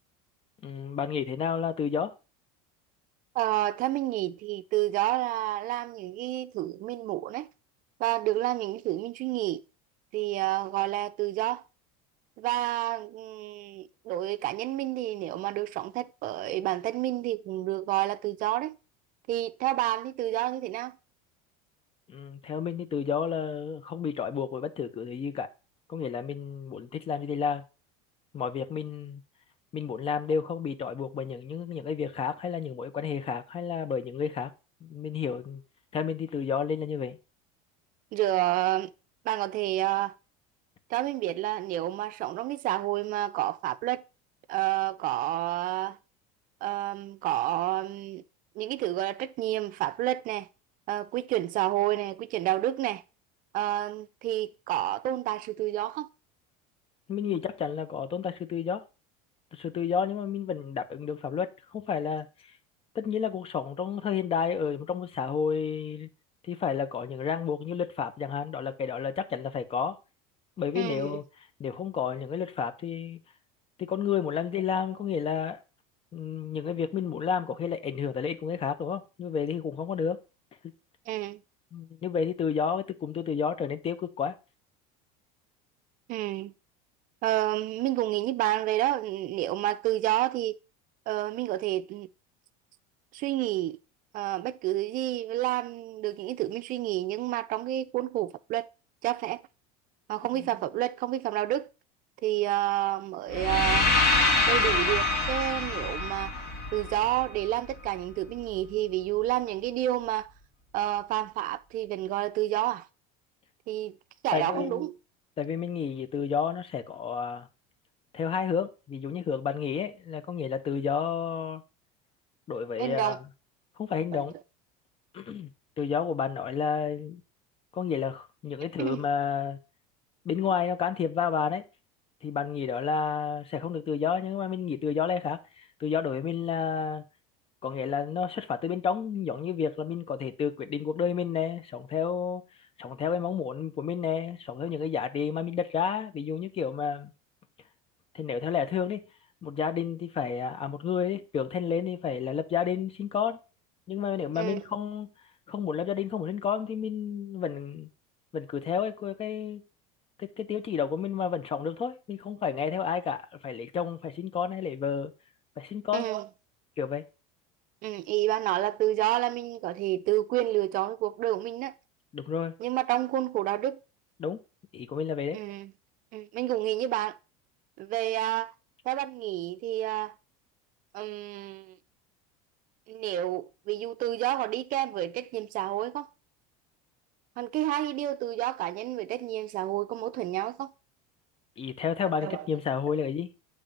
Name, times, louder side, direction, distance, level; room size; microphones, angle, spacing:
voice 1, 0.6-2.1 22.1-25.5 25.9-27.6 28.3-29.2 29.7-34.5 34.8-35.6 35.9-37.2 57.1-58.8 59.5-62.3 62.9-66.1 66.5-70.0 70.6-71.2 71.6-73.2 73.8-75.6 76.1-80.2 81.7-84.3 100.3-100.5 114.3-114.9 115.4-117.5 118.1-121.6 122.5-123.2 123.8-124.3 125.1-125.5 125.8-127.2 127.7-129.6 130.2-131.6 132.2-137.0 137.6-142.4 142.8-147.1 148.1-149.0 149.4-153.4 153.9-155.1 155.5-157.9 158.3-159.6 160.2-165.1 165.6-166.1 166.8-167.0 172.1-172.5 174.2-174.4 174.7-175.4 191.6-193.3, left 7 dB, 30° left, 0.8 m, -31 dB
voice 2, 3.3-7.5 8.0-9.6 10.1-11.6 12.4-18.7 19.3-21.0 38.1-38.9 39.2-40.2 40.9-44.0 44.5-46.0 46.6-48.2 48.6-50.5 50.9-53.0 53.5-56.1 57.3-57.4 70.7-71.2 81.1-81.4 86.1-86.5 87.2-90.6 91.1-92.1 93.1-93.8 94.1-98.7 99.0-99.4 100.1-101.7 102.2-103.9 104.5-106.5 106.7-110.3 110.7-112.9 113.7-114.0 114.2-114.9 122.8-123.2 124.1-124.2 128.8-129.0 154.4-154.6 165.9-166.3 167.8-171.7 172.6-173.8 175.3-175.7 176.1-177.2 177.8-178.5 178.9-180.1 180.9-181.7 182.9-186.1 187.4-190.7 192.2-192.4, right 15 dB, 45° right, 0.5 m, -29 dB
sound 1, 103.3-107.4, left 2 dB, 55° left, 1.9 m, -25 dB
8.7 x 3.3 x 5.2 m
supercardioid pair, 125°, 19 cm